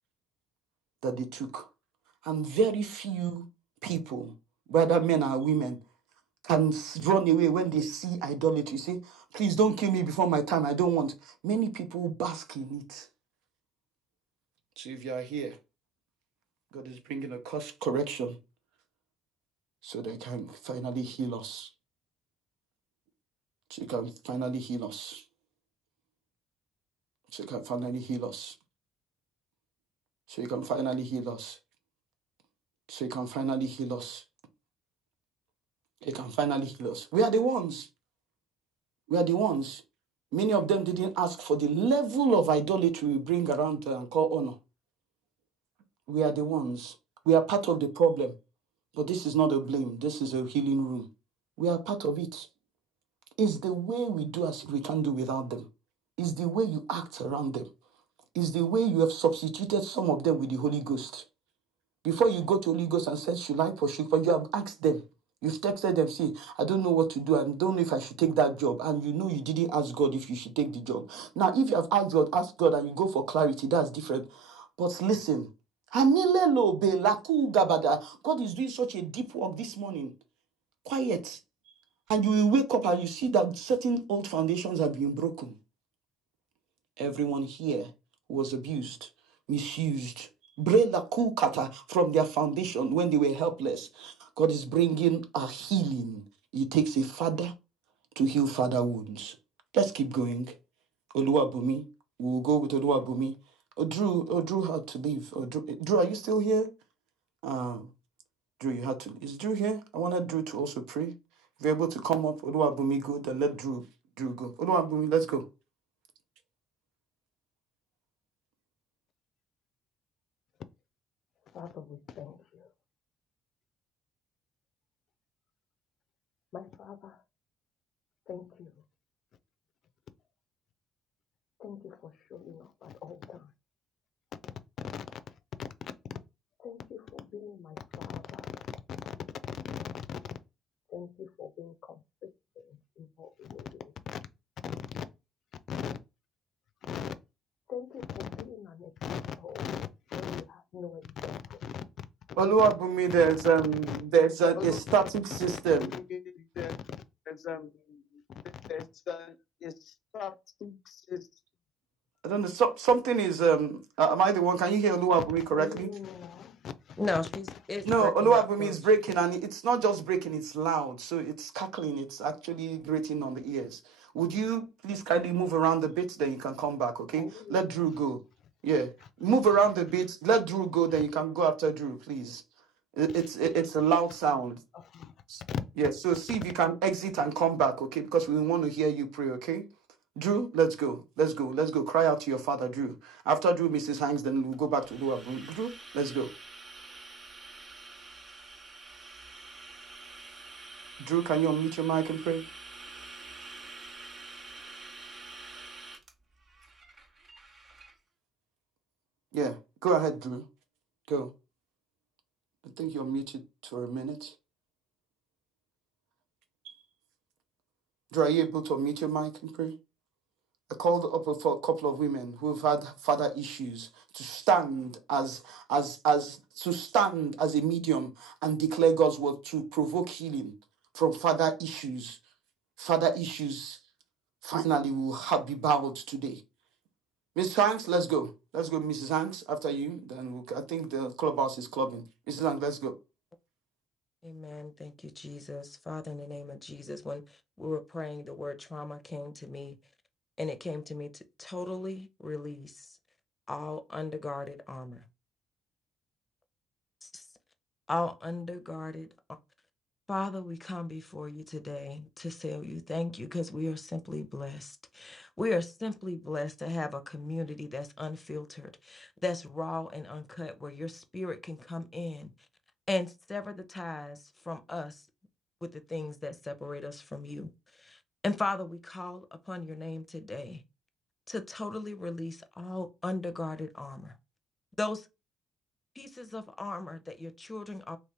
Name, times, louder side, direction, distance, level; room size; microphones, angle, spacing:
voice 1, 1.0-1.7 2.2-3.5 3.8-4.3 4.7-5.8 6.4-11.1 11.4-13.1 14.8-15.6 16.7-18.4 19.8-21.7 23.7-25.2 27.3-28.5 30.3-31.6 32.9-34.2 36.0-37.9 39.1-39.8 40.3-44.6 46.1-46.9 47.3-48.3 48.9-51.1 51.6-52.5 53.4-55.7 56.2-57.7 58.3-61.2 62.0-65.0 65.4-75.5 75.9-80.1 80.9-81.4 82.1-85.6 87.0-87.9 88.3-89.1 89.5-90.3 90.6-96.2 96.5-97.5 98.2-99.3 99.7-100.5 101.1-101.9 102.2-103.4 103.8-106.7 107.4-107.9 108.6-111.1 111.6-113.8 114.2-115.5 152.4-155.9 162.2-165.9 167.8-173.8 174.1-178.2 178.6-178.9 179.2-182.4 183.0-184.6 185.3-185.4 185.8-189.7 190.2-196.3 201.1-202.4 209.3-209.6 209.8-210.4 211.1-211.3 212.8-213.3 213.7-214.3 218.1-219.7 220.8-223.9 224.1-230.5 230.9-232.2 232.8-233.8 234.4-236.4 237.4-242.9, right 6 dB, 85° right, 0.6 m, -28 dB
voice 2, 121.5-122.7 126.5-127.2 128.3-128.7 131.6-133.5 134.4-134.5 134.8-135.2 135.6-135.9 136.6-138.5 139.1-139.2 139.5-140.2 140.9-142.3 143.0-144.2 144.6-145.1 145.7-145.9 146.8-147.1 147.7-151.8 152.3-152.7 153.2-153.3 153.6-154.0 154.6-156.8 157.3-158.0 158.7-159.3 159.6-160.3 160.6-161.3 165.5-167.0 177.2-177.6 180.9-181.0 184.9-185.1 185.5-185.6, left 8 dB, 65° left, 0.4 m, -40 dB
voice 3, 167.0-168.8 244.2-249.8 250.4-253.0 253.5-255.1 257.0-257.3 257.9-259.1 260.1-272.3 272.9-275.0 275.6-280.6 281.3-284.1 284.8-285.1 286.0-288.0, left 2 dB, 25° left, 0.6 m, -37 dB
sound 1, 194.5-208.0, right 3 dB, 50° right, 1.0 m, -48 dB
2.9 x 2.7 x 3.3 m
supercardioid pair, 65°, 0 cm